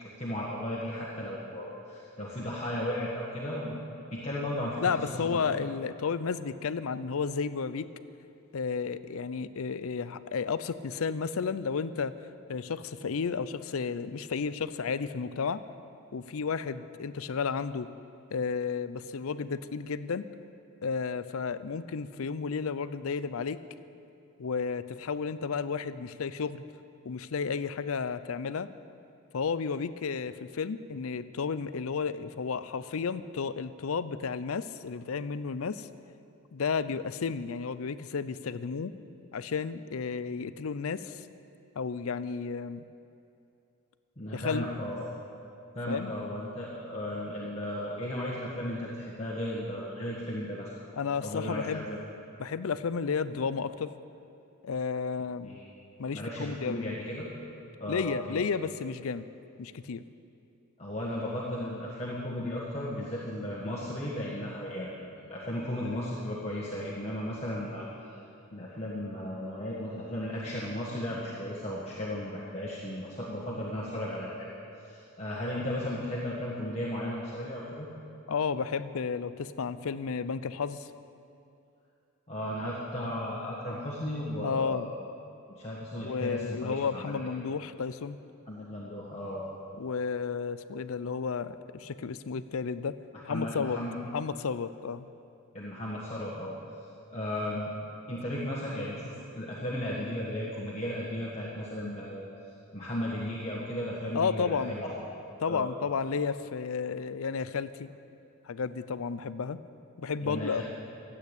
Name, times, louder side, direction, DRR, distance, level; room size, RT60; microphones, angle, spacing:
voice 1, 0.0-3.8 4.1-4.8 5.1-5.4 44.2-45.1 45.7-50.7 51.2-52.0 55.4-55.7 56.1-57.3 57.8-58.5 60.8-64.9 65.3-68.2 68.5-74.5 74.8-77.9 82.3-85.0 85.5-87.2 88.5-89.5 93.3-93.9 95.5-96.6 97.1-97.7 98.1-102.2 102.7-105.0 105.4-105.7 110.2-110.6, left 1 dB, 30° left, -6 dB, 1.6 m, -35 dB
voice 2, 4.8-7.9 8.5-12.1 12.5-15.6 16.1-17.9 18.3-20.3 20.8-23.6 24.4-26.6 27.0-28.7 29.3-35.9 36.5-38.9 39.3-41.2 41.8-42.8 44.3-44.7 45.9-46.1 51.0-51.9 52.4-53.9 54.6-55.5 56.0-56.9 57.9-59.2 59.6-60.0 78.3-80.9 84.4-84.9 86.0-88.2 89.8-92.9 93.2-93.8 94.1-95.0 104.1-104.8 105.4-107.9 108.5-109.6 110.0-110.6, left 5 dB, 70° left, 14 dB, 0.5 m, -32 dB
13.0 x 8.7 x 8.2 m, 2.7 s
head